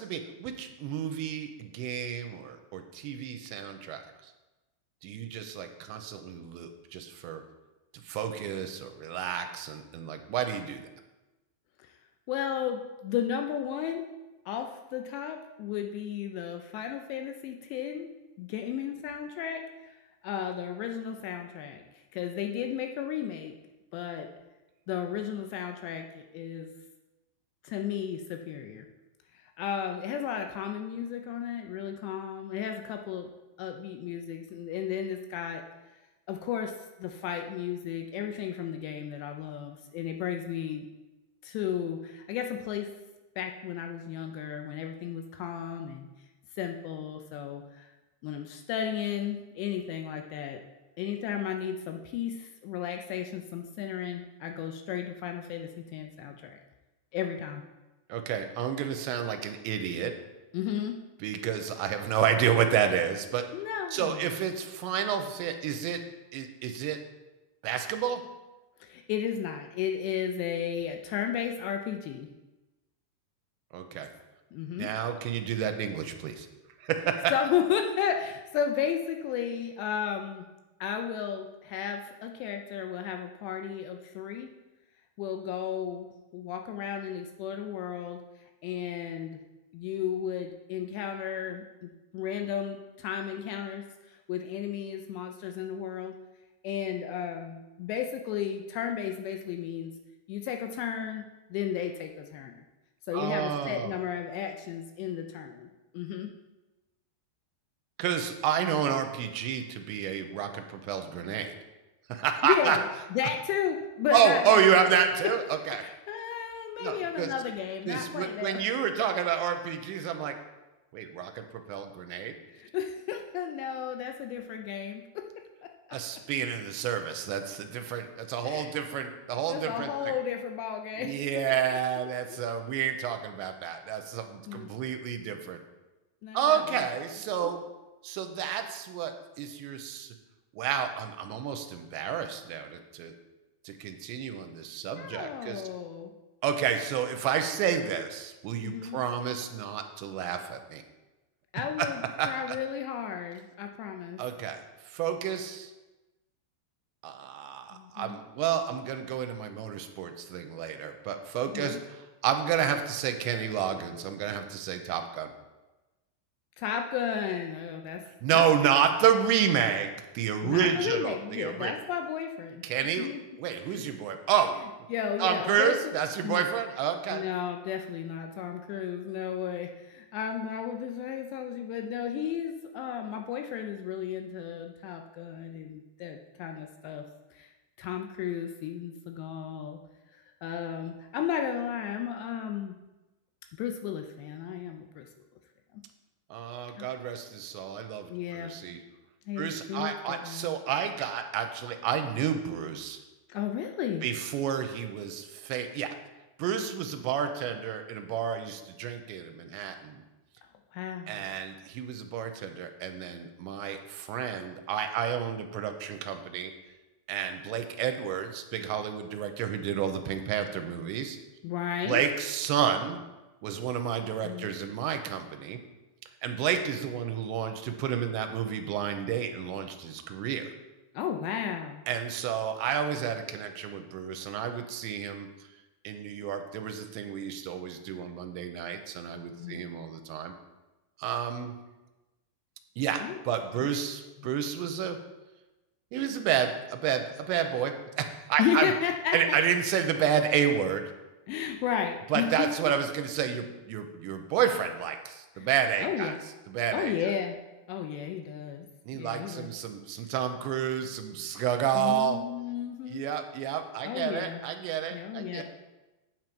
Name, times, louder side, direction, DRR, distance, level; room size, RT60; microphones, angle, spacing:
voice 1, 0.0-4.0 5.0-7.4 7.9-10.9 58.1-60.2 61.2-63.5 63.9-66.1 66.3-67.0 67.6-68.3 73.7-74.1 74.8-76.5 76.8-77.3 103.1-103.9 108.0-111.6 112.1-112.8 114.1-115.8 116.8-117.3 117.9-120.4 120.9-122.4 125.9-130.1 131.0-135.6 136.3-137.6 138.0-140.1 140.5-143.1 143.7-145.6 146.4-150.8 151.8-151.9 152.2-152.6 154.2-155.7 157.0-165.3 168.2-169.9 170.1-171.7 172.6-173.1 173.4-174.6 175.2-177.2 196.3-198.8 199.4-203.0 204.0-206.0 206.4-210.0 211.1-216.5 217.1-221.2 221.9-223.0 223.4-225.6 226.2-230.5 231.9-235.3 235.8-240.3 241.0-241.5 242.8-245.0 245.9-248.7 249.1-250.9 252.1-256.2 256.5-256.9 258.9-262.2 262.9-265.4, right 9 dB, 85° right, 7 dB, 2.9 m, -30 dB
voice 2, 12.3-14.1 14.5-18.1 18.4-19.9 20.2-23.5 23.9-24.3 24.9-26.7 27.6-28.9 29.6-33.3 33.6-35.6 36.3-36.7 37.0-40.9 41.4-42.9 43.4-46.1 46.6-47.9 48.2-50.6 51.0-56.6 57.1-57.6 60.5-61.0 63.5-64.3 68.8-72.3 74.5-74.9 77.3-80.5 80.8-84.5 85.2-88.2 88.6-89.4 89.7-96.2 96.6-99.9 100.3-101.2 101.5-102.6 103.1-106.3 112.4-112.8 113.1-114.9 115.8-118.6 122.5-125.2 125.6-125.7 128.4-128.7 129.5-131.2 131.7-132.4 134.5-134.8 136.2-136.8 144.9-146.1 148.6-149.0 151.5-154.2 157.7-158.2 161.5-161.8 166.6-168.0 168.3-168.4 170.4-172.7 173.0-173.2 173.6-173.8 174.9-175.9 176.2-176.4 177.1-187.1 187.3-187.5 187.8-189.8 190.4-192.8 193.6-195.1 195.7-195.8 196.8-196.9 198.1-198.6 199.3-200.5 203.3-204.1 210.7-211.3 221.4-222.0 224.2-224.5 230.9-231.8 239.4-239.6 243.0-243.2 243.6-243.7 248.4-249.4 251.3-252.5 255.4-255.5 255.8-256.2 256.7-257.4 257.7-258.7 258.9-259.5 261.3-261.4 261.7-263.0 263.8-264.4 264.9-265.4, left 9 dB, 80° left, 4 dB, 2.6 m, -34 dB
8.8 x 7.7 x 4.6 m, 1.1 s
omnidirectional pair, 5.3 m